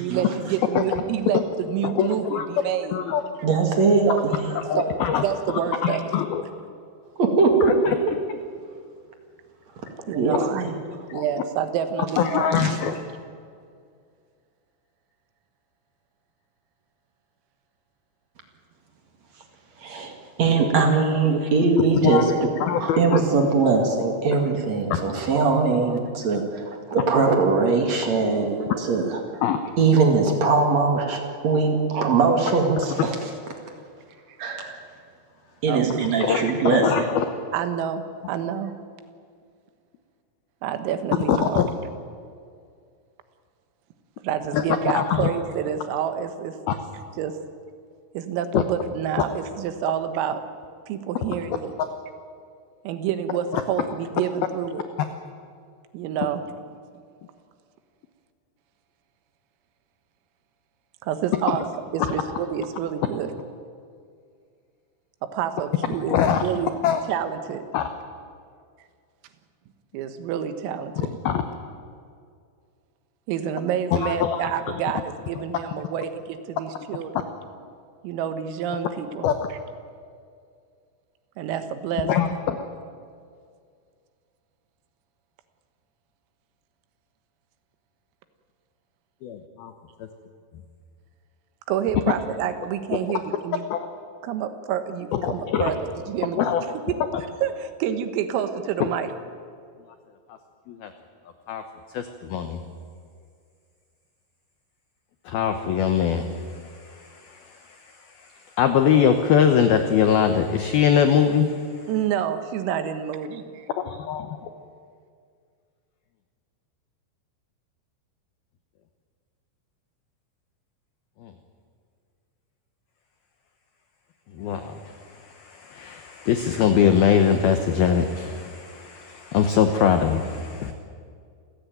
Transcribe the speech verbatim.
You let you get the movie, he let the new movie be made. That's it. So that's the worst thing. Yes, yes, I definitely. And I mean, it, it just, it was a blessing. Everything from filming to the preparation to even this promotion, we promotions. It has been a true blessing. I know, I know. I definitely know. But I just give God praise that it's all, it's, it's, it's just, it's nothing but now. It's just all about people hearing it and getting what's supposed to be given through it, you know. Because it's awesome. It's, it's really, it's really good. Apostle Q is really talented. Is really talented. He's an amazing man of God, but God has given him a way to get to these children, you know, these young people. And that's a blessing. Yeah, that's good. Go ahead, Prophet. I, we can't hear you. Can you come up further? You can come up further. Did you hear me? Can you get closer to the mic? You have a powerful testimony. Powerful young man. I believe your cousin, Doctor Yolanda, is she in that movie? No, she's not in the movie. Wow. This is going to be amazing, Pastor Janet. I'm so proud of you.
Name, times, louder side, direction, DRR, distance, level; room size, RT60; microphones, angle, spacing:
voice 1, 0.0-3.0 4.1-4.3 4.7-6.2 10.1-10.7 11.1-12.5 35.7-36.0 37.5-38.7 40.6-41.6 44.2-46.8 47.2-47.3 48.2-50.4 50.9-51.7 52.9-54.8 55.9-56.4 61.0-61.6 61.9-63.3 65.3-66.8 67.1-67.7 69.9-71.2 73.3-77.1 78.0-79.3 81.4-82.1 91.7-93.6 94.2-96.4 97.4-99.1 111.9-113.4, right 9 dB, 80° right, 9 dB, 4.0 m, -28 dB
voice 2, 1.8-2.5 2.9-3.2 4.6-5.2 5.8-6.4 7.6-8.0 11.1-11.2 12.2-13.0 22.0-23.2 24.9-25.0 29.4-29.6 32.8-32.9 36.2-36.4 36.7-37.3 41.3-41.7 44.5-44.6 44.9-45.3 46.7-46.8 48.5-48.6 53.5-53.6 66.1-66.4 66.8-67.0 67.7-67.9 71.2-71.5 74.0-74.8 79.2-79.3 82.0-82.7 89.2-89.7 93.1-93.2 93.7-93.9 95.1-95.7 96.4-96.8 100.7-100.9 101.5-101.6 101.9-102.6 105.3-106.6 106.8-107.4 108.6-111.6 113.9-114.3 121.2-121.3 124.4-130.7, left 8 dB, 85° left, 8 dB, 2.1 m, -22 dB
voice 3, 3.4-4.6 7.2-7.9 10.1-10.7 12.5-12.7 19.8-20.1 20.4-22.5 22.8-26.6 26.9-29.2 29.8-33.1 34.4-34.8 35.6-37.1, right 4 dB, 50° right, 4 dB, 2.2 m, -21 dB
27.5 x 15.5 x 9.2 m, 2.2 s
omnidirectional pair, 6.0 m